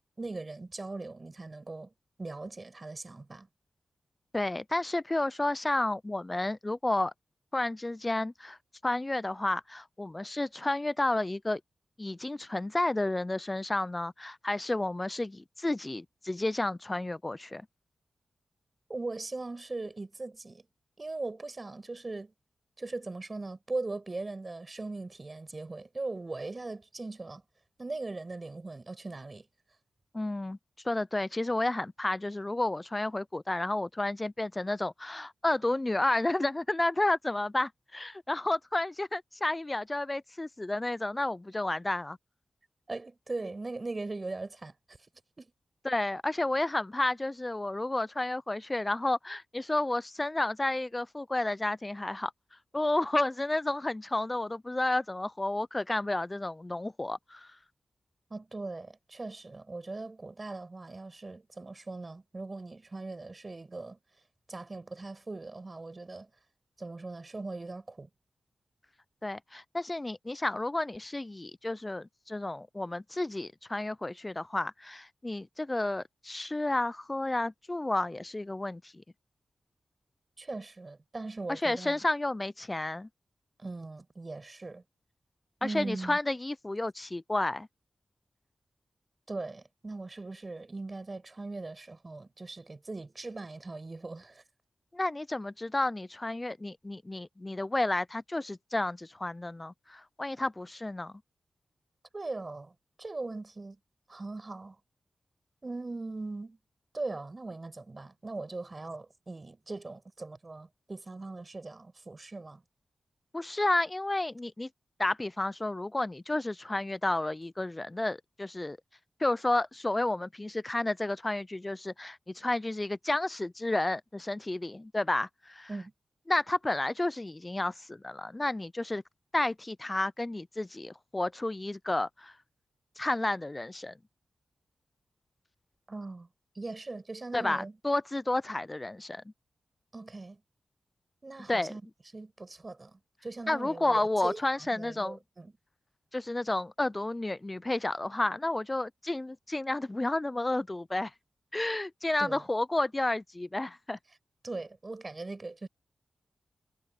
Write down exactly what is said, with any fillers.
那个人交流，你才能够了解他的想法。对，但是譬如说，像我们如果突然之间穿越的话，我们是穿越到了一个已经存在的人的身上呢，还是我们是以自己直接这样穿越过去？我希望是以自己，因为我不想就是就是怎么说呢，剥夺别人的生命体验机会。就是我一下子进去了，那那个人的灵魂要去哪里？嗯，说的对。其实我也很怕，就是如果我穿越回古代，然后我突然间变成那种恶毒女二，那那那那要怎么办？然后突然间下一秒就要被刺死的那种，那我不就完蛋了？哎，对，那个那个是有点儿惨。对，而且我也很怕，就是我如果穿越回去，然后你说我生长在一个富贵的家庭还好，如果我是那种很穷的，我都不知道要怎么活，我可干不了这种农活。啊，对，确实，我觉得古代的话，要是怎么说呢？如果你穿越的是一个家庭不太富裕的话，我觉得怎么说呢？生活有点儿苦。对，但是你你想，如果你是以就是这种我们自己穿越回去的话，你这个吃啊、喝呀、住啊也是一个问题，确实，但是我觉得，而且身上又没钱，嗯，也是，而且你嗯，穿的衣服又奇怪。对，那我是不是应该在穿越的时候，就是给自己置办一套衣服？那你怎么知道你穿越你你你你的未来它就是这样子穿的呢？万一它不是呢？对哦，这个问题很好。嗯，对哦，那我应该怎么办？那我就还要以这种怎么说第三方的视角俯视吗？不是啊，因为你你打比方说，如果你就是穿越到了一个人的，就是譬如说所谓我们平时看的这个穿越剧，就是你穿越剧是一个将死之人的身体里，对吧？嗯，那他本来就是已经要死的了，那你就是代替他跟你自己活出一个灿烂的人生，哦，也是，就相对吧？当于 多姿多彩的人生。OK，那好像对，也是不错的，就相那如当于我果我接盘穿成那种，了一个，嗯，就是那种恶毒女女配角的话，那我就尽尽量的不要那么恶毒呗，尽量的对活过第二集呗。对，我感觉那个就。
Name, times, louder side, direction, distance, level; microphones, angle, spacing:
voice 1, 0.2-1.9 2.2-3.5 18.9-20.7 21.0-22.3 22.8-27.4 27.8-29.5 42.9-45.0 45.4-45.5 58.3-64.0 64.5-66.3 66.8-68.1 80.4-82.0 83.6-84.8 85.6-86.2 89.3-94.4 102.1-103.8 104.1-104.8 105.6-106.6 106.9-112.6 125.7-125.9 135.9-136.3 136.5-137.8 139.9-140.4 141.2-141.8 142.1-144.4 144.7-145.5 152.2-152.4 154.4-155.7, right 3 dB, 40° right, 7.6 m, -40 dB
voice 2, 4.3-7.1 7.5-8.6 8.8-11.6 12.0-17.6 30.1-30.6 30.8-42.2 45.8-52.3 52.7-57.5 69.2-79.0 81.5-83.1 85.6-87.7 94.9-101.1 113.3-114.7 115.0-118.8 119.2-125.7 126.3-129.0 129.3-132.3 133.0-133.9 137.3-139.2 141.5-141.7 143.5-145.2 146.1-151.1 151.5-154.0, left 2 dB, 25° left, 0.5 m, -31 dB
cardioid pair, 50°, 0 cm